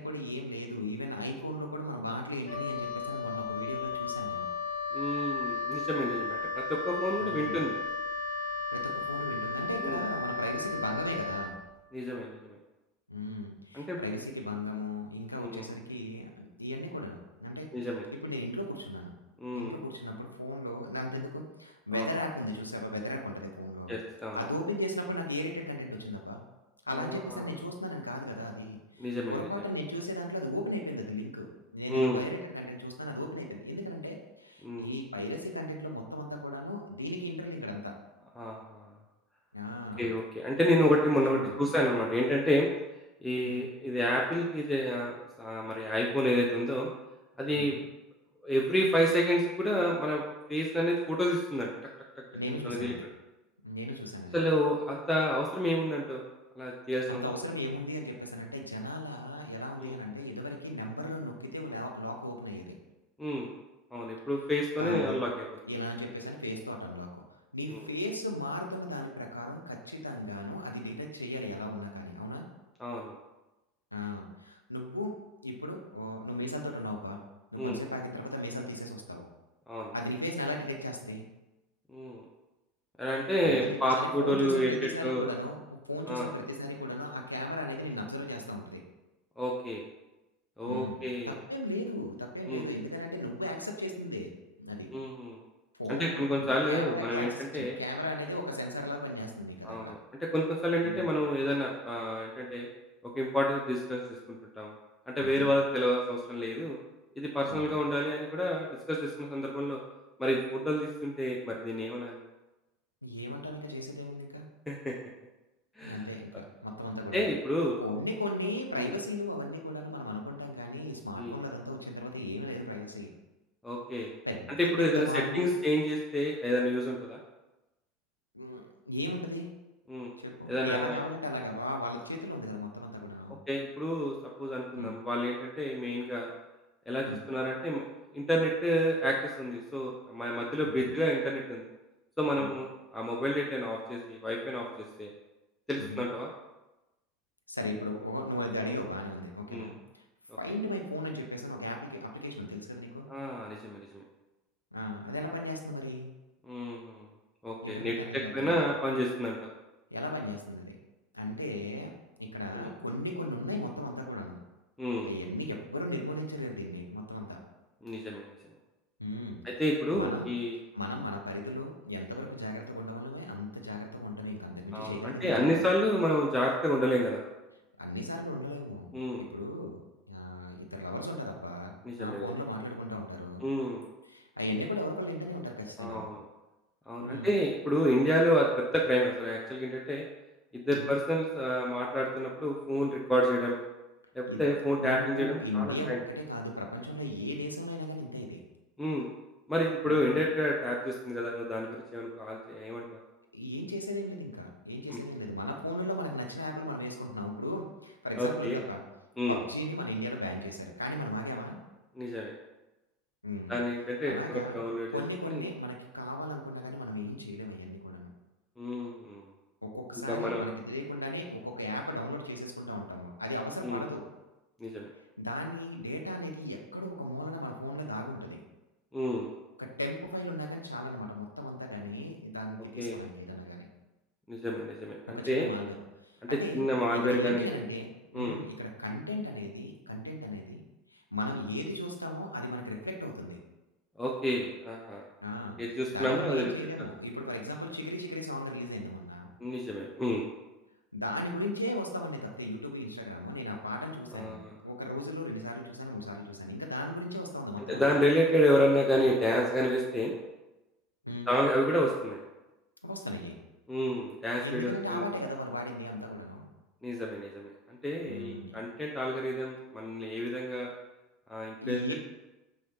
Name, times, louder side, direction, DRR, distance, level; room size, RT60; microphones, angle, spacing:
voice 1, 0.0-4.5 7.2-7.6 8.7-11.6 13.1-17.7 18.1-19.2 19.5-24.0 24.3-26.4 26.8-38.0 39.5-40.1 41.2-41.7 43.4-43.7 47.5-47.8 52.3-53.0 53.6-54.4 57.1-62.8 64.8-65.2 65.6-67.2 67.5-72.5 73.9-75.2 75.4-77.2 77.5-79.3 79.9-81.3 83.4-88.8 90.6-91.0 91.3-94.3 94.6-94.9 95.7-99.9 100.8-101.1 105.2-105.5 107.5-107.7 113.0-114.5 115.8-117.3 117.8-123.1 124.0-125.5 128.3-129.5 130.2-133.4 134.8-135.0 137.0-137.2 140.8-140.9 142.3-142.5 145.8-146.1 147.5-150.0 150.4-153.1 154.7-156.1 157.6-158.7 159.9-160.8 161.1-161.9 162.2-164.4 165.0-167.4 169.0-169.4 169.9-170.3 170.7-175.7 177.8-179.8 180.1-183.4 184.1-186.1 187.0-187.3 190.7-191.0 194.3-194.4 194.8-198.4 199.8-200.2 203.3-208.8 209.3-211.6 213.2-213.6 214.0-214.6 214.9-218.1 219.6-224.1 225.2-228.4 229.6-233.7 235.1-236.6 236.9-240.6 240.9-243.4 245.2-245.6 245.9-249.3 250.9-257.9 261.0-261.3 262.8-263.4 264.4-266.5 268.0-268.6 271.6-271.9, left 1 dB, 90° left, 4 dB, 0.4 m, -36 dB
Wind instrument woodwind instrument, 2.4-11.6, left 4 dB, 75° left, 0.8 m, -34 dB
voice 2, 4.9-7.7 9.8-10.0 11.9-12.6 13.7-14.0 15.4-15.7 17.7-18.1 19.4-19.8 21.9-22.1 23.9-24.4 26.9-27.5 29.0-29.5 31.9-32.2 34.6-34.9 38.4-38.9 40.0-42.7 43.2-46.9 47.4-47.7 48.4-50.2 50.5-51.7 52.5-52.9 54.3-56.2 56.6-57.2 59.8-59.9 63.2-63.5 63.9-65.5 67.7-67.9 72.8-73.2 77.6-77.8 79.7-79.9 81.9-82.2 83.0-85.2 86.1-86.3 89.4-89.8 90.6-91.3 92.5-92.7 94.9-95.4 95.9-97.8 99.6-102.7 103.0-104.7 105.1-106.8 107.2-109.8 110.2-112.2 114.7-114.9 115.8-116.1 117.1-117.8 118.8-118.9 121.2-121.4 123.6-124.1 124.6-127.2 129.9-130.1 130.5-131.0 133.5-136.3 136.9-137.9 138.1-141.6 142.2-144.7 145.0-145.1 145.7-146.3 148.7-148.8 149.5-149.7 153.1-154.0 156.5-157.1 157.4-159.5 162.6-162.7 164.8-165.1 167.8-168.4 169.4-170.6 174.7-177.2 178.9-179.2 181.8-182.3 183.4-183.8 185.8-186.2 186.9-190.0 190.5-193.6 194.1-196.0 198.8-199.1 199.5-202.8 204.9-205.0 208.2-208.6 209.2-209.4 212.0-212.3 213.5-215.5 218.6-219.3 220.1-220.4 223.6-223.8 224.6-224.9 228.9-229.3 232.8-233.0 234.3-235.5 236.5-237.5 238.1-238.4 244.0-245.0 245.6-246.5 249.4-250.2 254.1-254.5 257.7-260.1 261.3-262.2 263.7-265.1 266.8-270.7 271.3-271.9, equal, 10° left, -2 dB, 0.6 m, -30 dB
5.4 x 3.2 x 2.9 m, 1.0 s
figure-of-eight pair, 75°, 0 cm